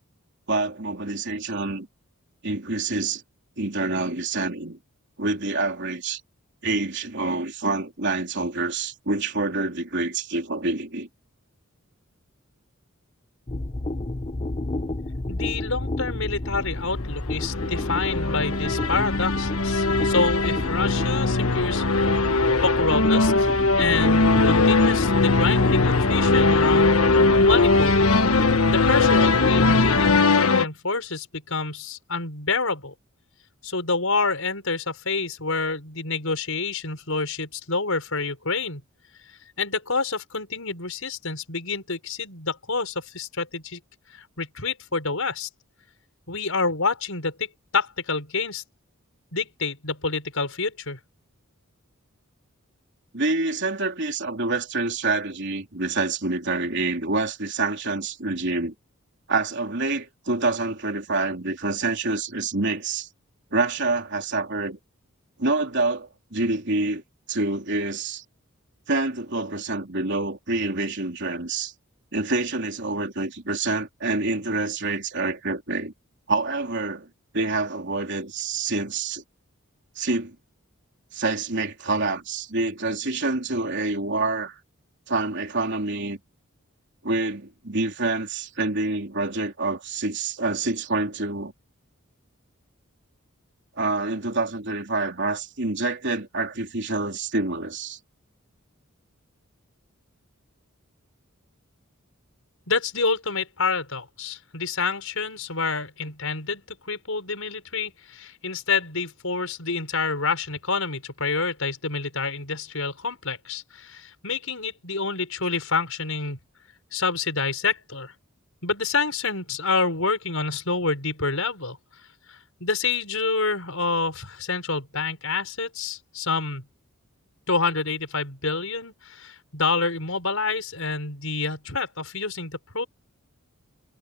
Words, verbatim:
but mobilization increases internal dissent with the average age of frontline soldiers, which further degrades capability. The long term military outlook is defined by these paradoxes. So, if Russia secures Pokrovsk and continues the grinding attrition around Mariupol, the pressure on remaining Ukrainian forces becomes unbearable. So, the war enters a phase where the negotiation floor shifts lower for Ukraine, and the cost of continued resistance begin to exceed the cost of strategic retreat for the West. We are watching the tic- tactical gains dictate the political future. The centerpiece of the Western strategy, besides military aid, was the sanctions regime. As of late twenty twenty-five, the consensus is mixed. Russia has suffered no doubt G D P to is ten to twelve percent below pre-invasion trends. Inflation is over twenty percent and interest rates are crippling. However, they have avoided since se- seismic collapse. The transition to a war-time economy with defense spending project of six uh, six point two uh, in two thousand twenty-five has injected artificial stimulus. That's the ultimate paradox. The sanctions were intended to cripple the military. Instead, they forced the entire Russian economy to prioritize the military industrial complex, making it the only truly functioning subsidized sector. But the sanctions are working on a slower, deeper level. The seizure of central bank assets, some two hundred eighty-five billion dollar immobilized, and the uh, threat of using the pro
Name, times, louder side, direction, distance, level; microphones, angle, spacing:
voice 1, 0.5-1.9 2.4-3.2 3.6-4.8 5.2-6.2 6.6-11.1 53.1-58.7 59.3-63.1 63.5-64.8 65.4-67.0 67.3-68.2 68.9-71.7 72.1-75.9 76.3-77.1 77.3-79.2 80.0-80.4 81.1-84.6 85.1-86.2 87.0-91.5 93.8-98.0, right 3 dB, 55° right, 3.5 m, -27 dB
sound 1, 13.5-30.2, left 2 dB, 30° left, 0.8 m, -30 dB
voice 2, 15.3-22.4 22.6-28.1 28.7-32.9 33.6-38.8 39.6-43.8 44.1-45.5 46.3-48.6 49.3-51.0 102.7-116.4 116.9-118.1 118.6-121.8 122.3-126.7 127.5-132.8, left 4 dB, 75° left, 6.3 m, -28 dB
sound 2, 16.8-30.7, left 3 dB, 90° left, 1.3 m, -20 dB
head